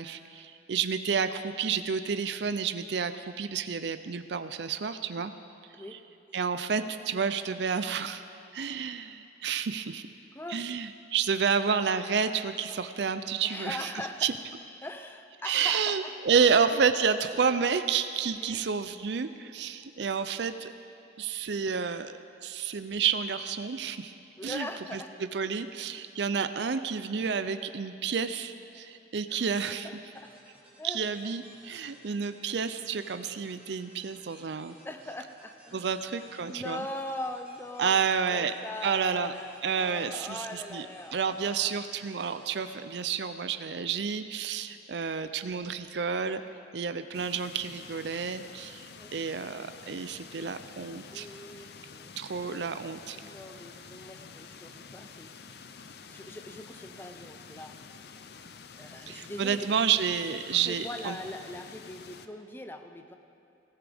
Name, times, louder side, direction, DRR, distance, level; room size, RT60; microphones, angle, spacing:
voice 1, 0.0-5.3 6.3-8.2 8.5-10.0 10.5-13.9 14.2-14.3 15.5-20.7 21.2-22.1 22.4-24.1 24.4-25.0 25.3-29.9 30.8-34.8 35.7-36.8 37.8-38.5 38.8-39.3 39.6-40.9 41.1-46.4 46.7-51.3 52.2-53.2 59.1-61.2, right 6 dB, 70° right, 10 dB, 0.5 m, -30 dB
voice 2, 10.3-10.7 13.4-14.3 14.8-16.1 18.4-18.6 24.4-25.1 29.3-29.5 30.1-30.3 30.8-31.0 34.8-36.2 36.5-38.0 38.3-41.6 48.9-49.1 51.1-52.1 53.1-55.3 56.1-57.8 58.8-59.6 60.5-63.1, left 1 dB, 10° left, 6 dB, 0.7 m, -41 dB
sound 1, 30.1-43.8, right 1 dB, 5° right, 2.0 m, -58 dB
sound 2, 47.1-62.3, left 5 dB, 60° left, 0.6 m, -48 dB
20.0 x 14.5 x 3.5 m, 2.9 s
head